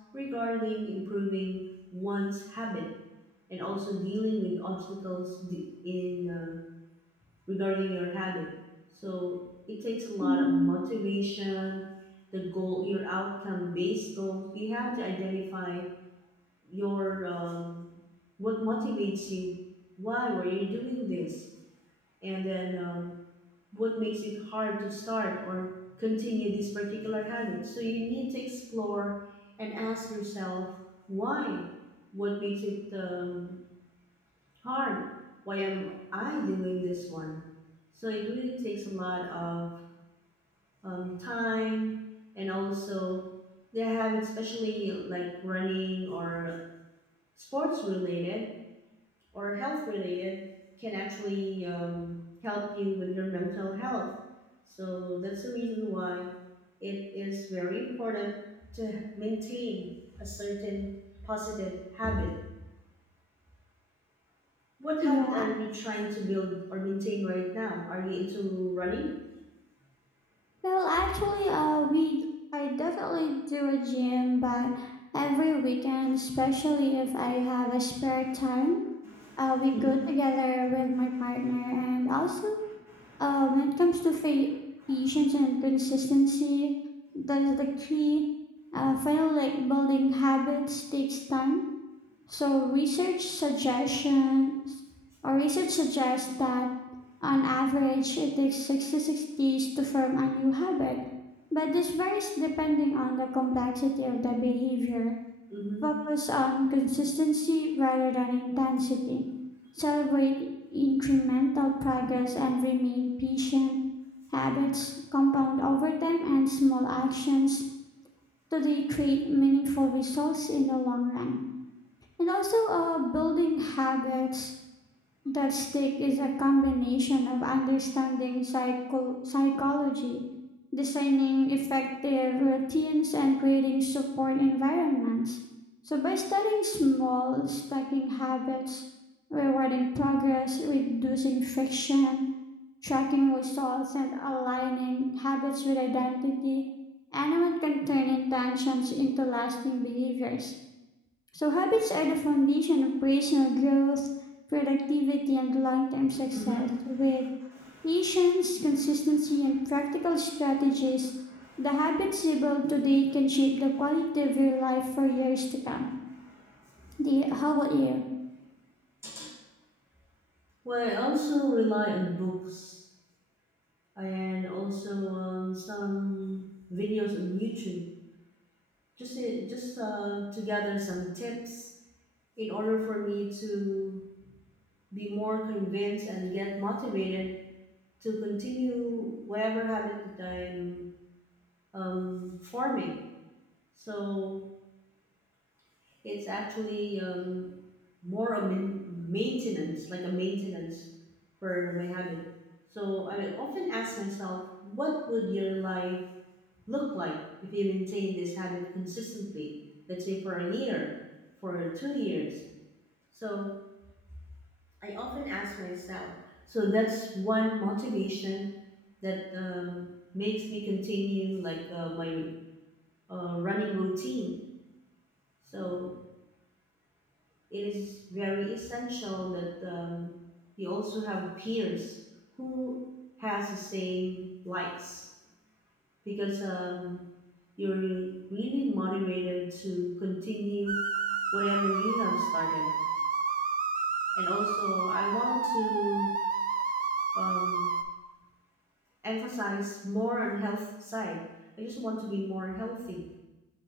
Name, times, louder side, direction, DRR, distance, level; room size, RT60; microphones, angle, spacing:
voice 1, 0.1-1.6 1.9-2.8 3.5-6.6 7.5-8.5 9.0-9.4 9.8-11.8 12.3-15.8 16.7-18.0 18.4-19.5 20.0-21.5 22.2-23.1 23.7-25.7 26.0-29.1 29.6-30.7 31.1-31.6 32.1-33.6 34.6-35.0 35.5-37.4 37.9-39.7 40.8-41.9 42.3-43.2 43.7-46.5 47.5-48.5 49.3-50.4 50.8-52.2 52.4-54.0 54.7-56.3 56.8-58.4 58.7-59.9 60.2-60.9 61.2-62.3 64.8-69.1 78.3-78.4 79.1-79.4 79.7-80.0 82.9-83.2 84.9-85.2 105.5-105.9 156.3-156.7 157.5-158.0 161.4-161.7 166.4-167.0 169.0-169.3 170.6-172.8 174.0-176.4 176.7-177.8 179.0-181.7 182.4-184.0 184.9-187.3 188.0-189.9 190.2-190.9 191.7-193.0 193.8-194.4 196.0-197.5 198.0-200.9 201.4-202.2 202.7-206.0 206.7-207.1 207.5-209.5 209.9-210.9 211.4-212.4 213.1-213.5 214.8-216.1 216.5-218.5 219.0-222.3 223.1-224.3 225.5-225.9 227.5-230.1 230.6-232.0 232.4-232.8 233.2-235.1 236.1-237.0 237.6-240.7 241.3-242.7 244.2-246.1 247.1-247.8 249.0-251.2 251.6-253.0, equal, 10° right, -6 dB, 1.8 m, -33 dB
voice 2, 10.2-10.8 65.0-65.5 70.6-72.2 72.5-78.8 79.4-82.6 83.2-84.5 84.9-86.7 87.1-88.2 88.7-91.6 92.3-94.5 95.2-96.7 97.2-101.0 101.5-105.1 105.8-109.2 109.8-113.8 114.3-117.6 118.5-121.4 122.2-124.5 125.2-130.2 130.7-135.4 135.9-138.8 139.3-142.2 142.8-146.6 147.1-150.5 151.3-154.1 154.5-157.3 157.8-161.1 161.6-165.9 167.0-168.0, left 1 dB, 10° left, 3 dB, 1.0 m, -27 dB
sound 1, 240.7-247.8, right 5 dB, 30° right, 0.5 m, -30 dB
5.5 x 5.3 x 3.4 m, 0.99 s
cardioid pair, 90°, 30 cm